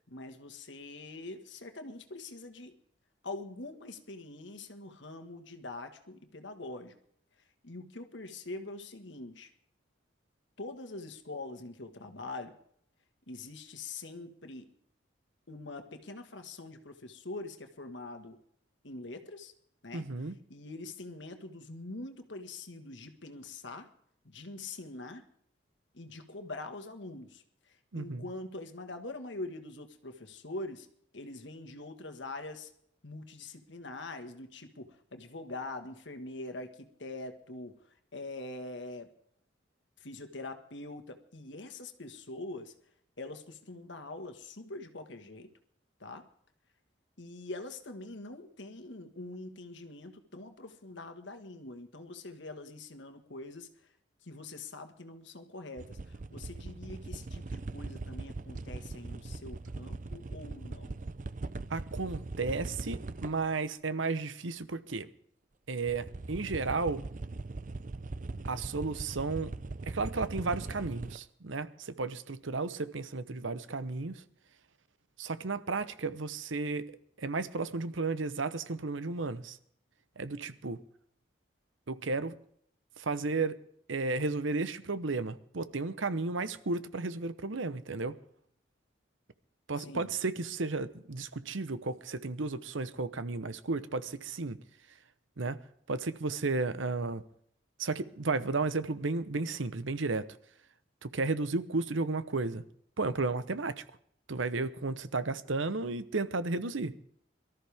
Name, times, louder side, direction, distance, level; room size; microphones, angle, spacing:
voice 1, 0.0-2.7 3.2-6.9 7.4-9.5 10.6-12.5 13.3-14.7 15.5-18.4 18.8-19.5 19.8-20.1 20.5-23.9 24.2-25.3 25.9-30.9 31.1-32.7 33.0-39.1 40.0-42.7 43.2-45.5 46.0-46.3 47.2-53.9 54.2-60.9 89.8-90.1, left 2 dB, 70° left, 1.7 m, -44 dB
voice 2, 19.9-20.3 27.9-28.3 61.7-65.1 65.7-67.0 68.5-69.5 69.8-74.2 75.2-76.9 77.2-79.6 80.2-80.8 81.9-82.4 83.0-83.6 83.9-88.2 89.7-94.6 95.4-95.6 95.9-97.2 97.8-100.2 101.0-102.6 103.0-103.8 104.3-107.1, right 3 dB, 80° right, 0.9 m, -33 dB
sound 1, 55.8-63.5 65.8-71.2, right 3 dB, 40° right, 0.5 m, -40 dB
23.0 x 13.5 x 3.5 m
head